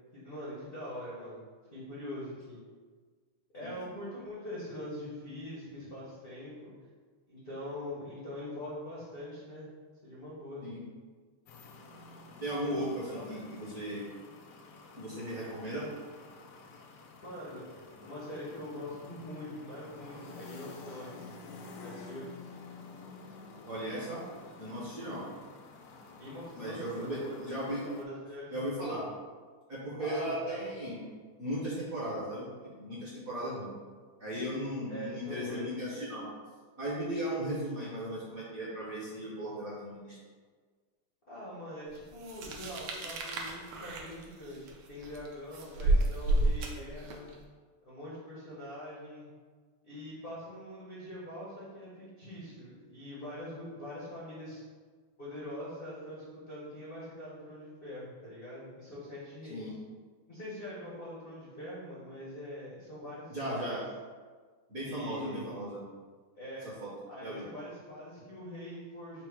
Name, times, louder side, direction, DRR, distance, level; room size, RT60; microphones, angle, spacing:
voice 1, 0.1-1.4 1.7-2.6 3.5-6.7 7.3-9.7 10.0-10.7 12.9-13.3 17.2-17.7 18.0-21.4 21.8-22.3 26.2-27.6 27.8-28.9 30.0-30.6 34.9-35.6 41.3-47.3 47.8-49.3 49.8-54.6 55.2-59.7 60.3-63.8 64.8-65.5 66.3-66.7 67.1-69.3, left 1 dB, 70° left, -8 dB, 0.5 m, -43 dB
sound 1, 11.5-28.0, left 3 dB, 85° left, 1.5 m, -50 dB
voice 2, 12.4-14.1 15.0-15.9 23.7-24.2 24.6-25.2 26.6-27.9 28.5-29.1 29.7-31.0 31.4-32.5 32.8-33.7 34.2-36.3 36.8-40.2 59.5-59.7 63.3-63.8 64.7-65.8 66.8-66.9 67.2-67.5, equal, 60° right, -8 dB, 0.9 m, -36 dB
sound 2, 42.2-47.3, right 2 dB, 80° right, 1.5 m, -31 dB
4.4 x 2.1 x 4.4 m, 1.5 s
omnidirectional pair, 2.4 m